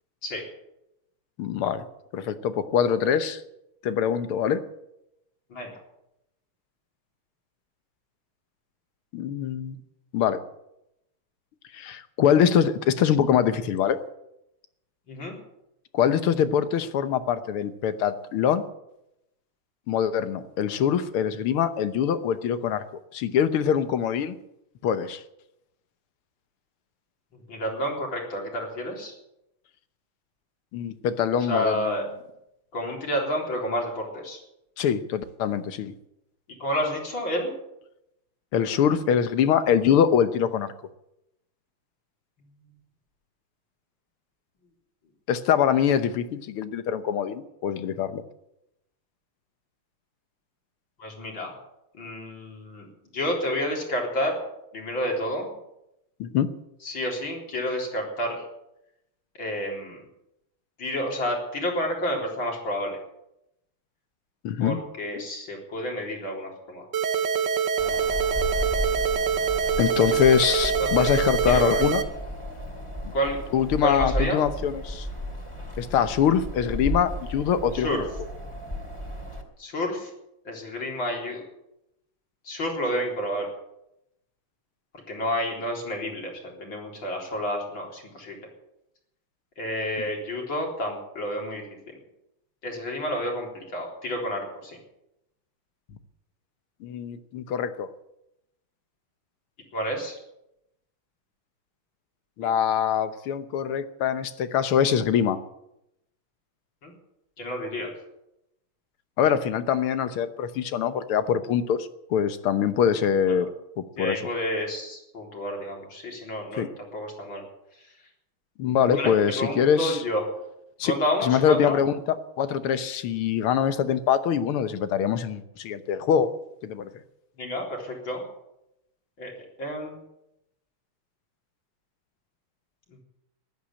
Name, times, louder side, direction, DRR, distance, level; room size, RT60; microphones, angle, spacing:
voice 1, 1.4-1.9 2.1-3.4 3.8-4.6 9.1-9.8 10.1-10.4 11.7-14.0 15.9-18.6 19.9-22.8 23.1-24.4 24.8-25.2 30.7-32.0 34.8-35.9 38.5-40.7 45.3-48.2 56.2-56.6 64.4-64.8 65.2-65.3 69.8-72.0 73.5-75.1 75.8-78.0 90.0-90.1 96.8-97.9 102.4-105.4 109.2-113.5 114.0-114.2 116.6-116.7 118.6-120.0 120.8-121.0 121.2-126.3 126.6-126.9, left 8 dB, 80° left, 11 dB, 1.9 m, -24 dB
voice 2, 27.5-29.1 31.5-32.1 32.7-34.4 36.6-37.5 51.0-51.5 51.9-52.9 53.1-54.3 54.7-55.5 56.8-58.4 59.4-60.0 60.8-63.0 64.6-66.8 70.8-71.0 71.5-71.8 73.1-73.4 73.8-74.4 77.8-78.0 79.6-80.1 80.5-81.4 82.5-83.5 85.1-88.4 89.6-91.8 92.6-94.4 99.7-100.2 106.8-106.9 107.4-107.9 114.0-116.6 116.9-117.4 118.9-119.1 119.4-120.2 120.8-121.8 127.4-128.2 129.2-129.3 129.6-130.0, equal, 60° left, 0 dB, 4.6 m, -29 dB
sound 1, 66.9-72.0, right 6 dB, 60° right, 1.6 m, -25 dB
Wind, 67.8-79.4, equal, 15° left, 2.2 m, -33 dB
14.0 x 11.5 x 8.5 m, 0.84 s
omnidirectional pair, 2.4 m